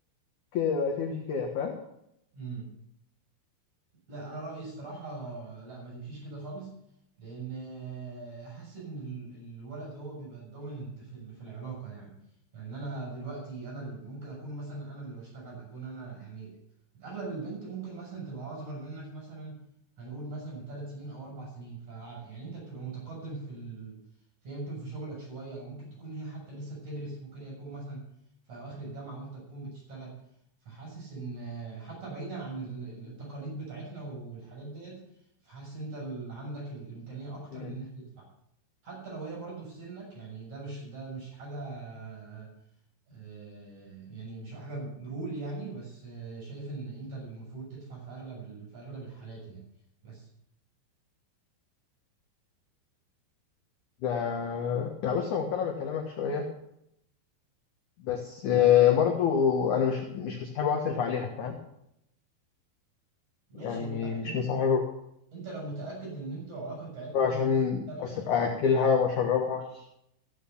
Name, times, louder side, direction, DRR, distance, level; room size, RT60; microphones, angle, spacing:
voice 1, 0.5-1.7 37.5-37.7 54.0-56.5 58.0-61.6 63.6-64.8 67.1-67.8 68.3-69.6, left 7 dB, 60° left, 2 dB, 2.3 m, -26 dB
voice 2, 2.3-2.7 4.1-6.7 7.2-12.2 12.5-16.6 16.9-19.6 20.0-24.0 24.4-28.1 28.5-30.2 30.6-35.0 35.4-38.3 38.8-42.5 43.1-49.6 50.0-50.3 63.5-64.4 65.3-67.4 67.9-68.3, right 3 dB, 40° right, -3 dB, 8.3 m, -40 dB
15.0 x 9.7 x 7.0 m, 0.77 s
omnidirectional pair, 5.2 m